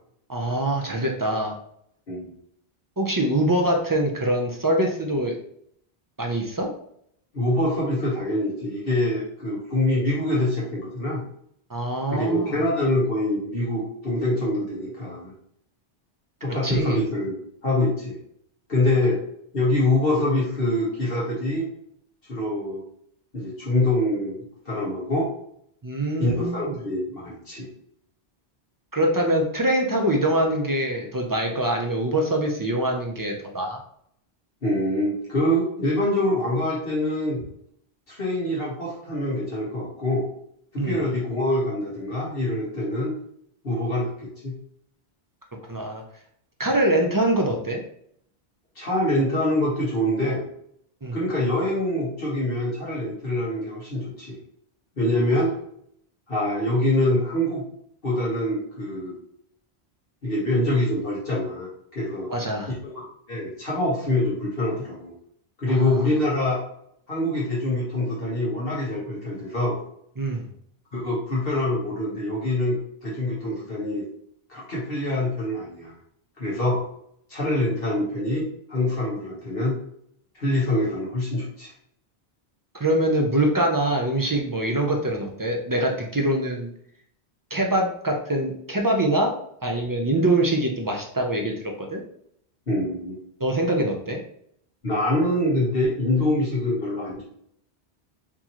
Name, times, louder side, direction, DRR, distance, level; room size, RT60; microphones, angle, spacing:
voice 1, 0.3-1.6 3.0-5.4 6.2-6.7 11.7-12.6 16.6-17.0 25.8-26.8 28.9-33.8 40.8-41.0 45.7-46.0 46.6-47.8 51.0-51.2 62.3-62.7 65.7-66.0 70.2-70.4 82.8-86.7 87.5-89.3 89.6-92.0 93.4-94.2, right 1 dB, 30° right, 1 dB, 0.4 m, -24 dB
voice 2, 7.3-11.2 12.1-15.3 16.4-17.4 17.6-18.2 18.7-19.2 19.5-21.6 22.3-22.8 23.3-25.3 26.2-27.7 34.6-37.4 38.1-40.2 40.7-43.1 43.6-44.5 48.7-50.5 51.1-54.4 55.0-55.5 56.3-57.6 58.0-59.1 60.2-62.3 62.8-65.1 65.6-66.6 67.1-69.8 70.9-74.1 74.5-75.9 76.4-76.8 77.3-79.7 80.4-81.7 92.7-93.2 94.8-97.2, left 1 dB, 60° left, -7 dB, 1.4 m, -25 dB
4.4 x 2.8 x 2.9 m, 0.68 s
omnidirectional pair, 1.1 m